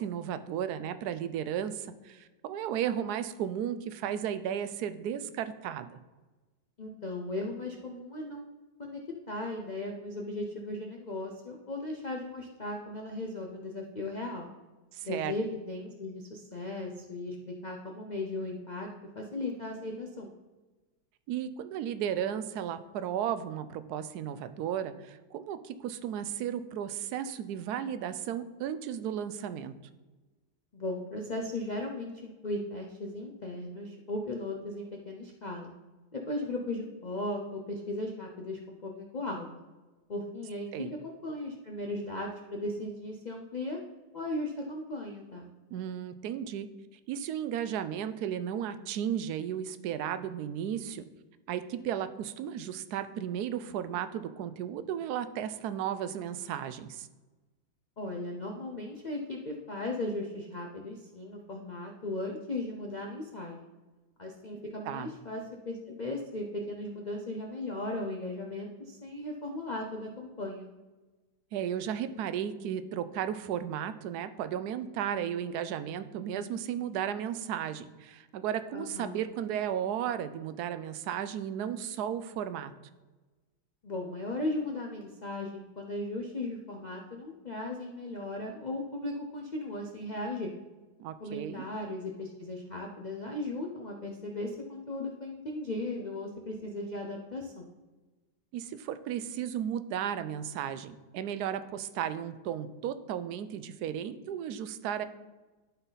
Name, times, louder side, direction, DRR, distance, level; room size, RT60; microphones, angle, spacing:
voice 1, 0.0-6.0 14.9-15.3 21.3-29.7 40.7-40.9 45.7-46.7 47.1-51.0 51.5-57.1 64.9-65.1 71.5-82.7 91.0-91.6 98.5-105.0, right 9 dB, 70° right, 12 dB, 1.0 m, -34 dB
voice 2, 6.8-8.5 8.8-14.5 15.0-18.9 19.1-20.3 30.7-35.7 36.1-39.6 40.1-40.7 41.0-43.8 44.1-45.5 58.0-63.7 64.2-70.7 78.7-79.2 83.8-90.5 91.2-97.7, left 2 dB, 90° left, 0 dB, 0.4 m, -37 dB
12.0 x 4.0 x 3.9 m, 1.2 s
omnidirectional pair, 1.9 m